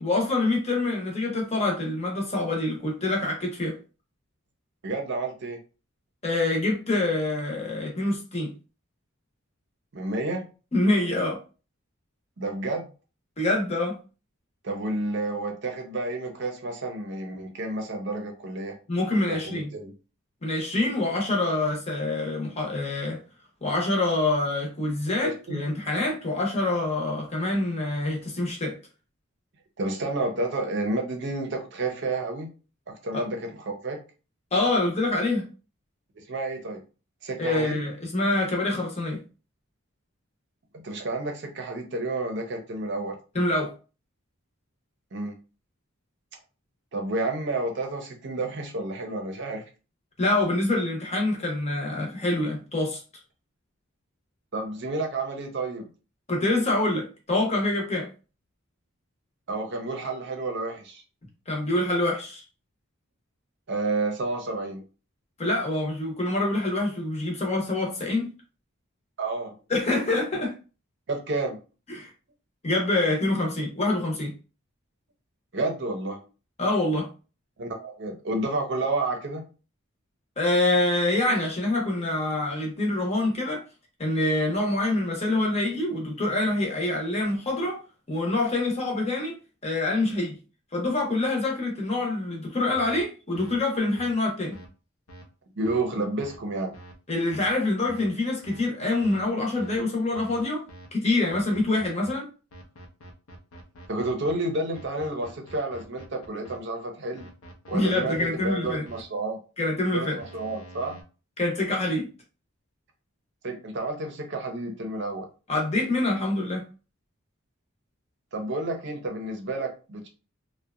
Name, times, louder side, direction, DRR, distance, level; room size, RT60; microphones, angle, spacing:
voice 1, 0.0-3.8 6.2-8.5 10.7-11.4 13.4-14.0 18.9-19.7 20.4-23.2 23.6-28.8 33.1-33.2 34.5-35.5 37.4-39.2 43.3-43.7 50.2-53.0 56.3-58.1 61.5-62.4 65.4-68.3 69.7-70.5 71.9-72.1 72.6-74.3 76.6-77.1 80.4-83.6 84.0-87.8 88.1-89.3 89.6-90.4 90.7-94.6 97.1-100.6 100.9-102.3 107.7-108.8 109.6-110.2 111.4-112.1 115.5-116.6, left 2 dB, 30° left, 0 dB, 0.7 m, -26 dB
voice 2, 4.8-5.6 9.9-10.5 12.4-12.9 14.6-18.8 19.3-19.9 25.2-25.6 29.8-32.5 32.9-34.0 36.2-36.8 37.2-37.8 40.8-43.2 45.1-45.3 46.9-49.6 54.5-55.9 59.5-61.0 63.7-64.8 69.2-69.5 71.1-71.6 75.5-76.2 77.6-79.4 95.6-96.8 103.9-107.3 107.7-109.4 109.8-111.0 113.4-115.3 118.3-120.1, right 2 dB, 55° right, 3 dB, 0.6 m, -30 dB
sound 1, 92.7-93.0 93.3-93.6 94.0-94.1 94.5-94.7 95.1-95.2 95.6-95.8 96.2-96.4 96.7-96.9 97.3-97.5 97.9-98.1 98.4-98.6 99.0-99.2 99.6-99.8 100.1-100.4 100.7-100.9 101.3-102.1 102.5-104.3 104.7-106.6 107.2-109.0 110.2-111.0, right 1 dB, 75° left, 0.6 m, -46 dB
2.7 x 2.1 x 2.3 m, 0.33 s
head